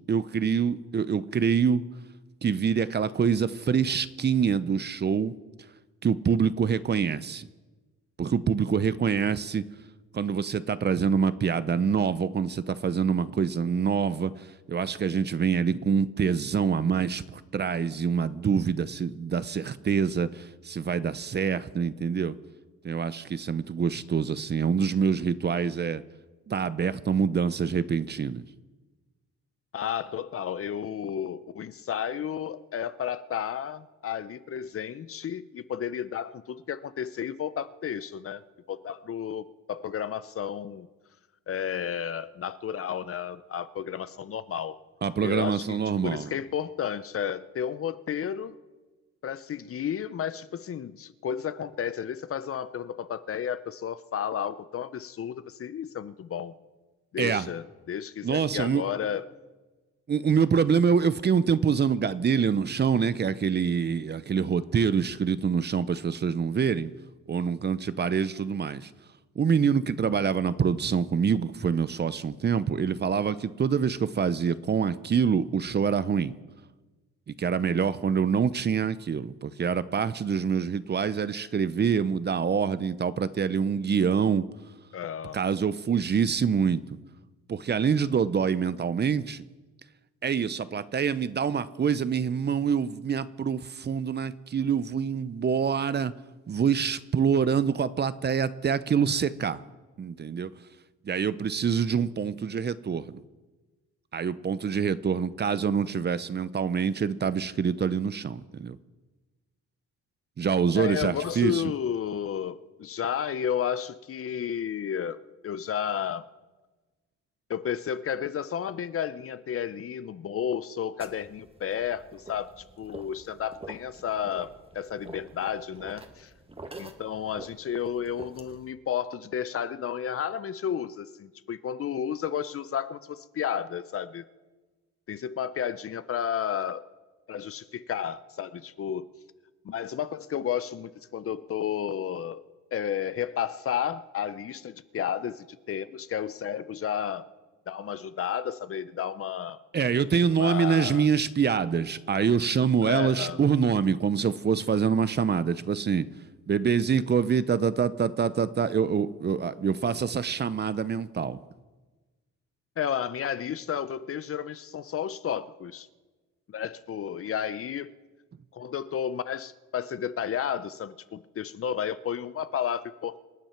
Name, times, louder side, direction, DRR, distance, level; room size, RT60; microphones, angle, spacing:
voice 1, 0.1-1.8 2.4-5.3 6.0-7.5 8.2-9.6 10.1-22.3 22.8-26.0 26.5-28.4 45.0-46.3 57.2-57.5 58.2-58.8 60.1-66.9 67.3-68.9 69.4-76.3 77.3-84.5 85.3-86.8 87.5-89.4 90.2-96.1 96.5-99.6 100.0-100.5 101.0-103.2 104.1-108.8 110.4-111.6 149.7-156.1 156.5-161.4, right 6 dB, 35° right, 16 dB, 0.7 m, -26 dB
voice 2, 29.7-38.4 38.7-40.9 41.5-44.8 45.2-48.6 49.2-56.5 57.1-59.3 84.9-85.5 110.7-116.3 117.5-126.3 126.8-134.2 135.1-136.8 137.3-139.0 139.6-142.4 142.7-147.3 147.7-149.6 150.3-151.1 152.8-153.4 162.8-165.9 166.5-167.9 168.5-173.2, left 9 dB, 50° left, 15 dB, 0.7 m, -32 dB
sound 1, 121.0-128.7, right 2 dB, 20° right, 1.6 m, -47 dB
26.5 x 9.0 x 5.8 m, 1.2 s
cardioid pair, 90°, 30 cm